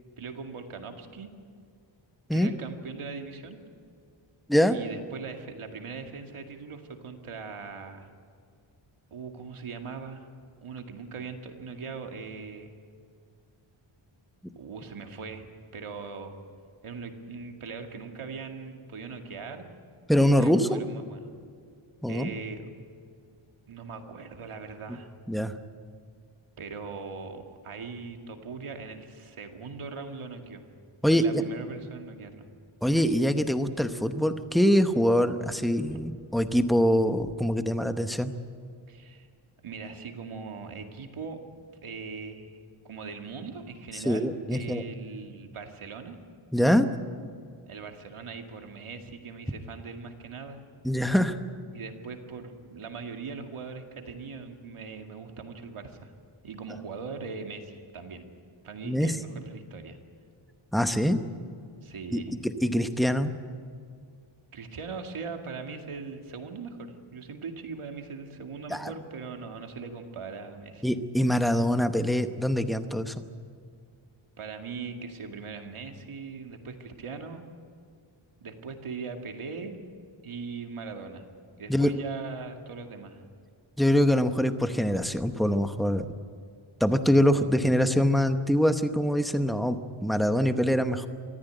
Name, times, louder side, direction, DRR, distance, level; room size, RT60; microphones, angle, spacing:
voice 1, 0.2-1.3 2.3-3.6 4.7-8.1 9.1-10.3 10.6-12.7 14.6-16.3 16.8-19.7 20.4-21.2 22.1-22.7 23.7-25.1 26.6-30.6 31.1-32.5 38.9-39.3 39.6-41.4 41.8-46.2 47.7-50.6 51.7-56.1 56.4-58.3 58.6-60.0 61.8-62.3 64.5-70.9 74.4-77.5 78.4-79.9 80.2-81.3 81.6-83.2, right 5 dB, 85° right, 4 dB, 2.2 m, -40 dB
voice 2, 20.1-20.8 22.0-22.3 25.3-25.5 31.0-31.4 32.8-38.3 44.0-44.8 46.5-46.9 50.8-51.4 58.8-59.1 60.7-61.2 62.1-63.3 68.7-68.9 70.8-73.1 81.7-81.9 83.8-86.1 86.8-91.1, equal, ahead, 8 dB, 0.9 m, -24 dB
24.5 x 15.0 x 9.1 m, 2.2 s
wide cardioid pair, 175°, 49 cm